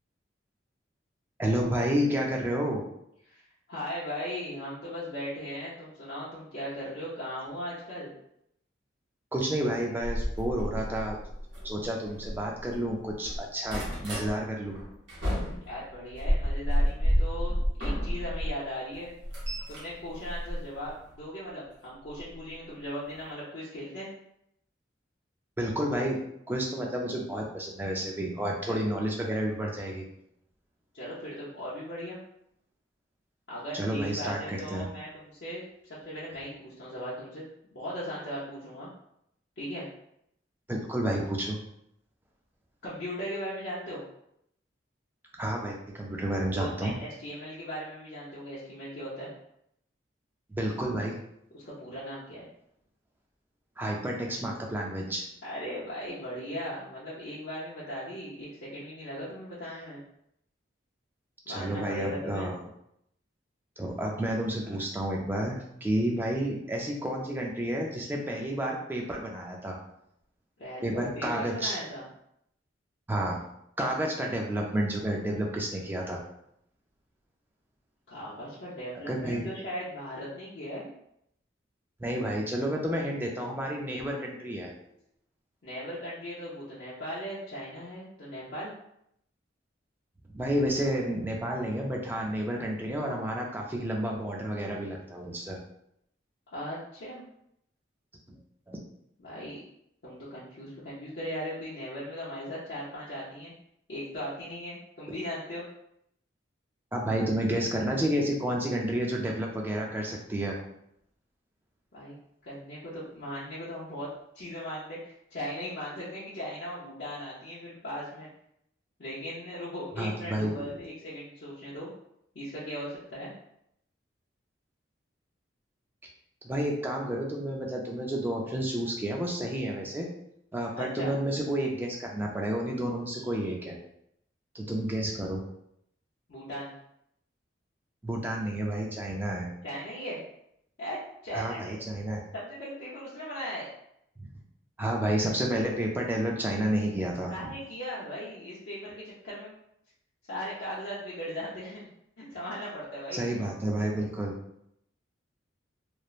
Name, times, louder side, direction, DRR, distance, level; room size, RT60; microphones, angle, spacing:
voice 1, 1.4-2.8 9.3-11.2 11.6-14.8 25.6-26.2 26.5-30.0 33.7-34.9 40.7-41.6 45.4-46.9 50.5-51.1 53.8-55.3 61.5-62.6 63.8-69.8 70.8-71.7 73.1-73.4 73.8-76.2 79.1-79.5 82.0-84.7 90.3-95.6 98.3-98.4 98.7-98.8 106.9-110.6 120.0-120.7 126.4-130.1 130.5-133.8 134.5-135.4 138.0-139.5 141.3-142.2 144.2-144.3 144.8-147.5 153.1-154.4, right 1 dB, 10° right, -1 dB, 0.3 m, -30 dB
voice 2, 3.7-8.1 15.6-19.1 19.7-24.1 28.7-28.8 30.9-32.2 33.5-35.6 36.0-37.4 37.7-38.9 39.6-39.8 42.8-44.0 46.5-49.3 51.5-52.5 55.4-60.0 61.5-62.6 70.6-72.1 78.1-80.9 85.6-88.7 96.5-97.2 99.2-99.6 100.0-103.5 103.9-105.7 111.9-112.2 112.4-114.1 114.3-118.3 119.0-121.9 122.3-123.3 130.8-131.1 136.3-136.7 139.6-140.2 140.8-141.8 142.3-143.7 147.3-149.5 150.3-151.8 152.2-153.2, equal, 60° left, -9 dB, 0.6 m, -38 dB
door and lift, 10.0-12.8 13.1-14.3 14.7-18.5 18.9-21.1 22.2-22.4 22.8-22.9 23.1-23.2, equal, 65° right, 0.9 m, -30 dB
3.1 x 2.0 x 2.3 m, 0.76 s
head